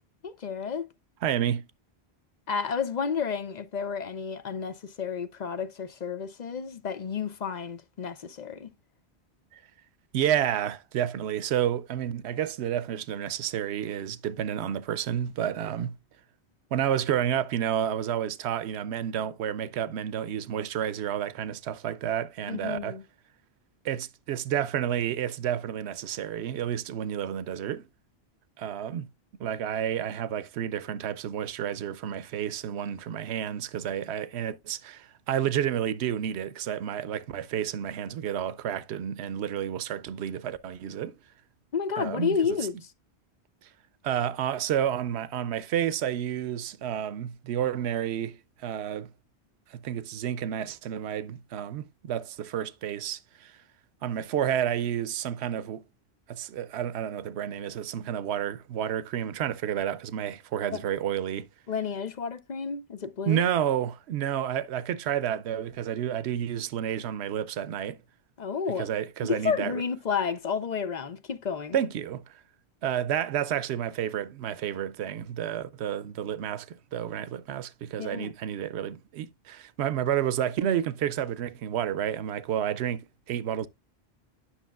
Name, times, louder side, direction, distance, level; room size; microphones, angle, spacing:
voice 1, 0.2-0.9 2.5-8.7 22.5-23.0 41.7-42.9 61.7-63.4 68.4-68.9 69.2-71.8 78.0-78.3, left 6 dB, 50° left, 0.7 m, -31 dB
voice 2, 1.2-1.7 9.5-9.6 10.1-16.0 16.7-23.0 23.8-27.9 28.6-29.1 29.4-41.2 42.0-42.4 43.6-43.7 44.0-49.1 49.7-53.6 54.0-55.8 56.3-61.5 63.3-68.0 68.8-69.8 71.7-72.4 72.8-83.7, right 10 dB, 90° right, 0.8 m, -30 dB
9.9 x 6.0 x 2.3 m
omnidirectional pair, 1.1 m